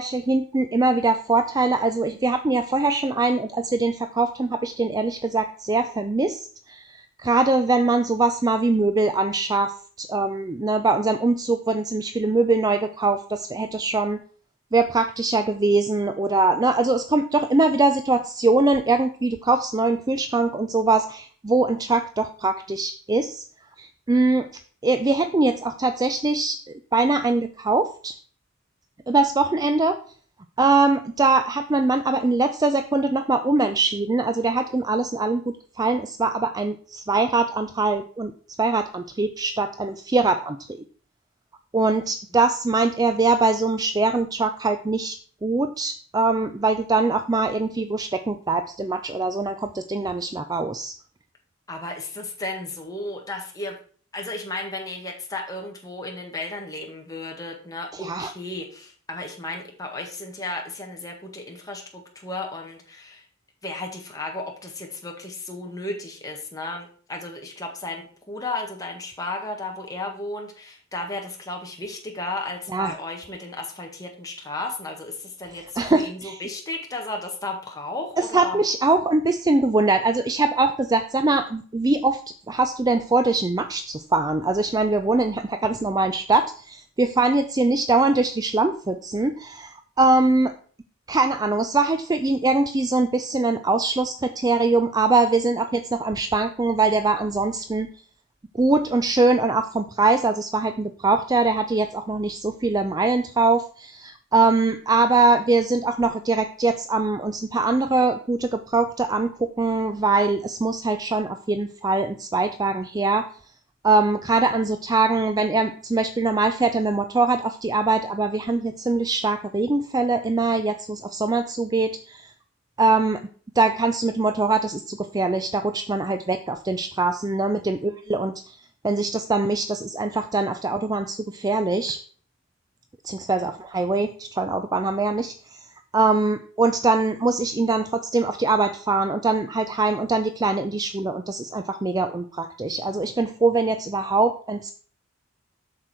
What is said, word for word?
hinten immer wieder Vorteile. Also ich, wir hatten ja vorher schon einen und als wir den verkauft haben, habe ich den ehrlich gesagt sehr vermisst. Gerade wenn man sowas mal wie Möbel anschafft. Ähm, ne, bei unserem Umzug wurden ziemlich viele Möbel neu gekauft. Das hätte schon, wäre praktischer gewesen. Oder, ne, also es kommt doch immer wieder Situationen, irgendwie du kaufst einen neuen Kühlschrank und sowas, wo ein Truck doch praktisch ist. Mm, wir hätten jetzt auch tatsächlich beinahe einen gekauft übers Wochenende. Ähm, da hat mein Mann aber in letzter Sekunde nochmal umentschieden. Also der hat ihm alles in allem gut gefallen. Es war aber ein Zweiradantrieb und Zweiradantrieb statt einem Vierradantrieb. Und das, meint er, wäre bei so einem schweren Truck halt nicht gut, ähm, weil du dann auch mal irgendwie wo stecken bleibst im Matsch oder so, und dann kommt das Ding da nicht mehr raus. Aber ist es denn so, dass ihr, also ich meine, wenn ihr jetzt da irgendwo in den Wäldern leben würdet, ne, Ja, okay. Aber ich meine, bei euch sind ja, ist ja eine sehr gute Infrastruktur und wäre halt die Frage, ob das jetzt wirklich so nötig ist, ne? Also ich glaube, sein Bruder, also dein Schwager, da wo er wohnt, da wäre das, glaube ich, wichtiger als bei ja. euch mit den asphaltierten Straßen. Also ist es denn jetzt für ihn so wichtig, dass er das da braucht, Es hat oder? mich auch ein bisschen gewundert. Also ich habe auch gesagt, sag mal, wie oft hast du denn vor, durch den Matsch zu fahren? Also ich meine, wir wohnen in einer ganz normalen Stadt. Wir fahren jetzt hier nicht dauernd durch die Schlammpfützen. Ähm, keine Ahnung, es war halt für ihn irgendwie so ein bisschen ein Ausschlusskriterium, aber wir sind auch jetzt noch am Schwanken, weil der war ansonsten gut und schön und auch vom Preis. Also es war halt ein Gebrauchter, der hatte jetzt auch noch nicht so viele Meilen drauf. Ähm, aber wir sind auch noch direkt jetzt am uns ein paar andere gute Gebrauchte angucken, weil es muss halt schon auf jeden Fall ein Zweitwagen her. Ähm, gerade an so Tagen, wenn er zum Beispiel normal fährt er mit dem Motorrad auf die Arbeit, aber wir haben hier ziemlich starke Regenfälle immer, jetzt wo es auf Sommer zugeht. Ähm, da kannst du mit dem Motorrad, das ist zu gefährlich, da rutscht man halt weg auf den Straßen, ne, mit dem Öl, und wenn sich das dann mischt, das ist einfach dann auf der Autobahn zu gefährlich, beziehungsweise auf dem Highway, die tollen Autobahnen haben wir ja nicht. Ähm, und dann muss ich ihn dann trotzdem auf die Arbeit fahren und dann halt heim und dann die Kleine in die Schule, und das ist einfach mega unpraktisch. Also ich bin froh, wenn jetzt überhaupt ein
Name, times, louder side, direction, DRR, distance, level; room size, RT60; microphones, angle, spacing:
voice 1, 0.0-14.2 14.7-23.4 23.8-24.5 24.8-26.6 26.9-28.1 29.1-30.0 30.6-38.3 38.6-40.8 41.7-45.2 45.4-50.9 58.0-58.3 72.7-72.9 75.8-76.4 78.2-82.2 82.5-90.5 91.1-97.9 98.6-113.3 113.8-122.3 122.8-123.2 123.6-128.6 128.8-132.0 133.0-135.6 135.9-144.7, right 3 dB, 20° right, 8 dB, 0.4 m, -22 dB
voice 2, 51.7-53.8 54.1-63.2 63.6-78.6 133.3-133.5, left 2 dB, 15° left, 1 dB, 1.7 m, -34 dB
7.5 x 6.6 x 4.4 m, 0.43 s
head